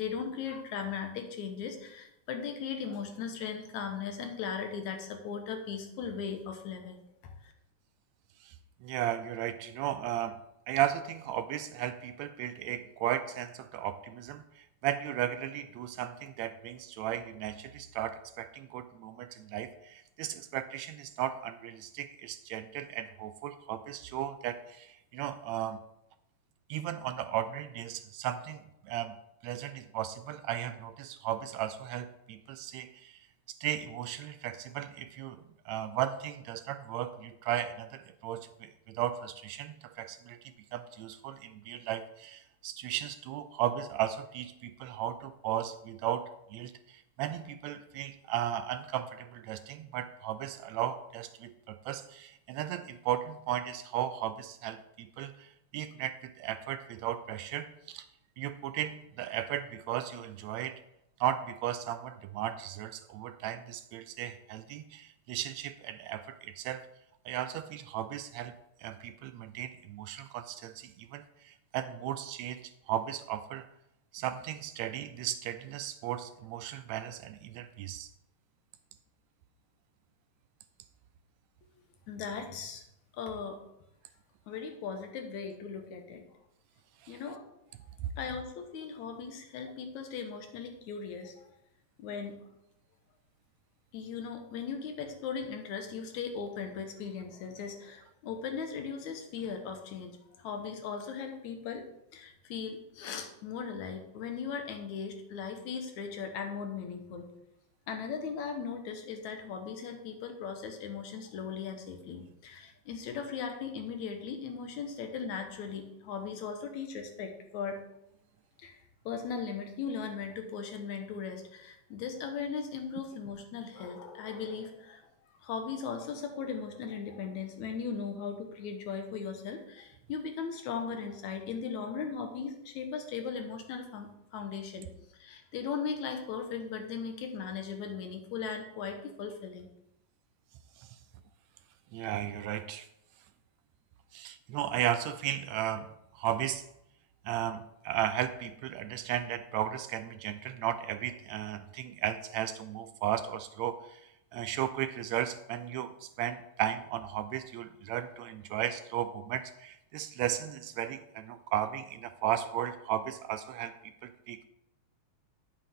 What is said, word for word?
They don't create dramatic changes, but they create emotional strength, calmness, and clarity that support a peaceful way of living. Yeah, you're right. You know, um, I also think hobbies help people build a quiet sense of the optimism. When you regularly do something that brings joy, you naturally start expecting good moments in life. This expectation is not unrealistic; it's gentle and hopeful. Hobbies show that, you know, um, even on the ordinary days, something um, pleasant is possible. I have noticed hobbies also help people say stay emotionally flexible. If you uh, one thing does not work, you try another approach wi- without frustration. The flexibility becomes useful in real life situations too. Hobbies also teach people how to pause without guilt. Many people feel uh, uncomfortable resting, but hobbies allow rest with purpose. Another important point is how hobbies help people reconnect with effort without pressure. You put in the effort because you enjoy it, not because someone demands results. Over time, this builds a healthy relationship and effort itself. I also feel hobbies help uh, people maintain emotional consistency even when moods change. Hobbies offer something steady. This steadiness supports emotional balance and inner peace. That's a very positive way to look at it. You know, I also feel hobbies help people stay emotionally curious. When you know, when you keep exploring interest, you stay open to experiences. This openness reduces fear of change. Hobbies also help people feel more alive. When you are engaged, life feels richer and more meaningful. Another thing I have noticed is that hobbies help people process emotions slowly and safely. Instead of reacting immediately, emotions settle naturally. Hobbies also teach respect for personal limits. You learn when to push and when to rest. This awareness improves emotional health. I believe hobbies also support emotional independence. When you know how to create joy for yourself, you become stronger inside. In the long run, hobbies shape a stable emotional fo- foundation. They don't make life perfect, but they make it manageable, meaningful, and quietly fulfilling. Yeah, you're right. You know, I also feel um, hobbies um, uh, help people understand that progress can be gentle. Not everything else has to move fast or slow. Uh, show quick results. When you spend time on hobbies, you learn to enjoy slow movements. This lesson is very you know, calming in a fast world. Hobbies also help people be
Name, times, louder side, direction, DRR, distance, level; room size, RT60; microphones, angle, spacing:
voice 1, 0.0-7.0 82.1-82.8 83.1-83.6 84.5-86.2 87.1-87.4 88.2-91.5 92.0-92.4 93.9-101.9 102.1-107.3 107.9-117.8 118.6-118.8 119.1-125.0 125.4-134.9 135.2-139.7, left 6 dB, 80° left, 5 dB, 2.5 m, -38 dB
voice 2, 8.8-10.4 10.7-25.8 26.7-29.2 29.4-33.2 33.6-40.4 40.7-58.1 58.4-60.8 61.2-66.9 67.3-68.6 68.8-73.7 74.1-78.1 87.0-87.2 140.8-140.9 141.9-142.9 144.1-146.6 147.3-154.0 154.3-164.5, right 11 dB, 80° right, 12 dB, 1.7 m, -35 dB
10.0 x 7.6 x 3.6 m, 0.83 s
omnidirectional pair, 3.3 m